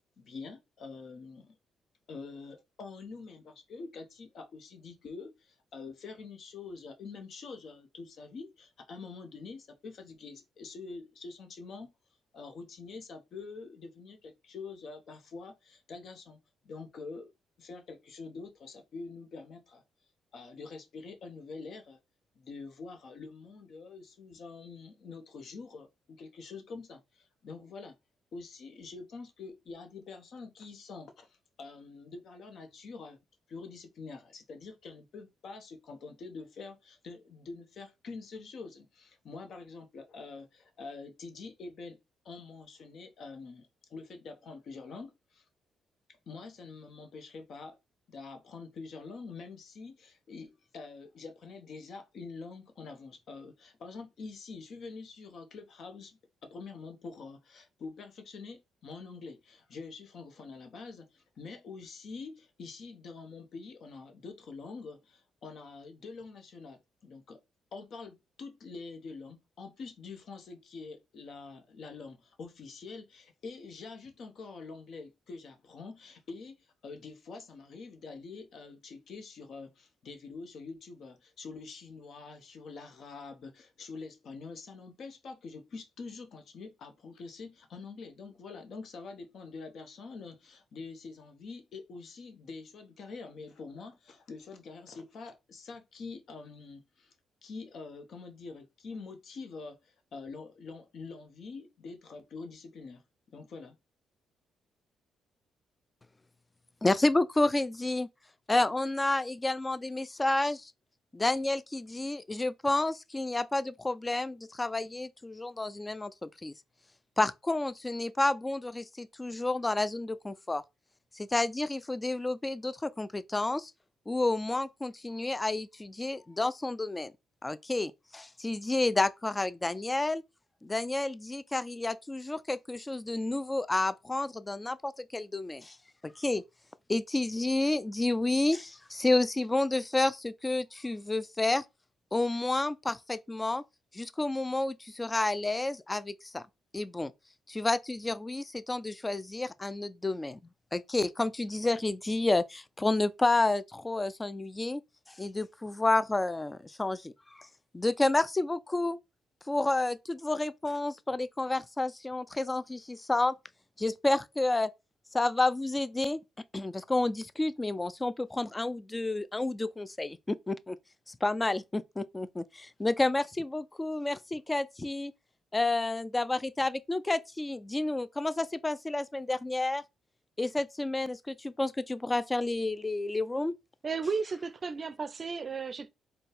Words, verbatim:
bien euh, euh, en nous-mêmes. Parce que Cathy a aussi dit que euh, faire une chose, une même chose toute sa vie, à un moment donné, ça peut fatiguer. Ce, ce sentiment euh, routinier, ça peut devenir quelque chose euh, parfois d'agaçant. Donc, euh, faire quelque chose d'autre, ça peut nous permettre euh, de respirer un nouvel air, de voir le monde sous un autre jour ou quelque chose comme ça. Donc voilà. Aussi, je pense qu'il y a des personnes qui sont, euh, de par leur nature, pluridisciplinaires, c'est-à-dire qu'elles ne peuvent pas se contenter de, faire, de, de ne faire qu'une seule chose. Moi, par exemple, euh, euh, Teddy et Ben ont mentionné euh, le fait d'apprendre plusieurs langues. Moi, ça ne m'empêcherait pas d'apprendre plusieurs langues, même si euh, j'apprenais déjà une langue en avance. Euh, par exemple, ici, je suis venu sur euh, Clubhouse, euh, premièrement, pour, euh, pour perfectionner mon anglais. Je suis francophone à la base, mais aussi, ici, dans mon pays, on a d'autres langues. On a deux langues nationales. Donc, on parle toutes les deux langues, en plus du français qui est la, la langue officielle, et j'ajoute encore l'anglais que j'apprends, et euh, des fois ça m'arrive d'aller euh, checker sur euh, des vidéos sur YouTube, euh, sur le chinois, sur l'arabe, sur l'espagnol. Ça n'empêche pas que je puisse toujours continuer à progresser en anglais. Donc voilà, donc ça va dépendre de la personne, de ses envies, et aussi des choix de carrière. Mais pour moi, le choix de carrière, c'est pas ça qui... Euh, qui, euh, comment dire, qui motive euh, l'envie d'être pluridisciplinaire. Donc voilà. Merci beaucoup, Reddy. Euh, on a également des messages. Daniel qui dit « Je pense qu'il n'y a pas de problème de travailler toujours dans une même entreprise. Par contre, ce n'est pas bon de rester toujours dans la zone de confort. C'est-à-dire, il faut développer d'autres compétences ou au moins continuer à étudier dans son domaine. » Ok, Didier est d'accord avec Daniel. Daniel dit car il y a toujours quelque chose de nouveau à apprendre dans n'importe quel domaine. Ok, et Didier dit oui, c'est aussi bon de faire ce que tu veux faire, au moins parfaitement, jusqu'au moment où tu seras à l'aise avec ça. Et bon, tu vas te dire oui, c'est temps de choisir un autre domaine. Ok, comme tu disais, Reddy, pour ne pas trop s'ennuyer et de pouvoir euh, changer. Donc, merci beaucoup pour euh, toutes vos réponses, pour les conversations très enrichissantes. J'espère que euh, ça va vous aider parce qu'on discute, mais bon, si on peut prendre un ou deux, un ou deux conseils, c'est pas mal. Donc, euh, merci beaucoup. Merci, Cathy, euh, d'avoir été avec nous. Cathy, dis-nous, comment ça s'est passé la semaine dernière et cette semaine? Est-ce que tu penses que tu pourras faire les, les, les rooms? Euh, oui, c'était très bien passé. Euh, j'ai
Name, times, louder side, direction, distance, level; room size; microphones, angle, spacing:
voice 1, 0.2-1.6 2.1-11.9 12.3-17.3 17.6-19.8 20.3-22.0 22.4-27.9 28.3-33.2 33.5-42.0 42.2-45.4 46.3-47.8 48.1-67.4 67.7-97.1 97.4-103.0 103.3-103.8, left 4 dB, 65° left, 0.9 m, -46 dB
voice 2, 106.8-108.1 108.5-110.7 111.1-116.5 117.2-120.6 121.1-123.7 124.1-127.1 127.4-130.2 130.6-135.8 136.0-136.4 136.9-141.6 142.1-143.6 143.9-146.4 146.7-147.1 147.5-150.4 150.7-154.8 155.2-157.5 157.7-159.0 159.5-163.3 163.8-164.7 165.1-166.2 166.5-170.8 171.1-175.1 175.5-179.8 180.4-183.5, left 2 dB, 20° left, 0.3 m, -30 dB
voice 3, 183.8-185.9, right 5 dB, 45° right, 0.5 m, -34 dB
4.1 x 2.3 x 3.4 m
supercardioid pair, 55°, 0 cm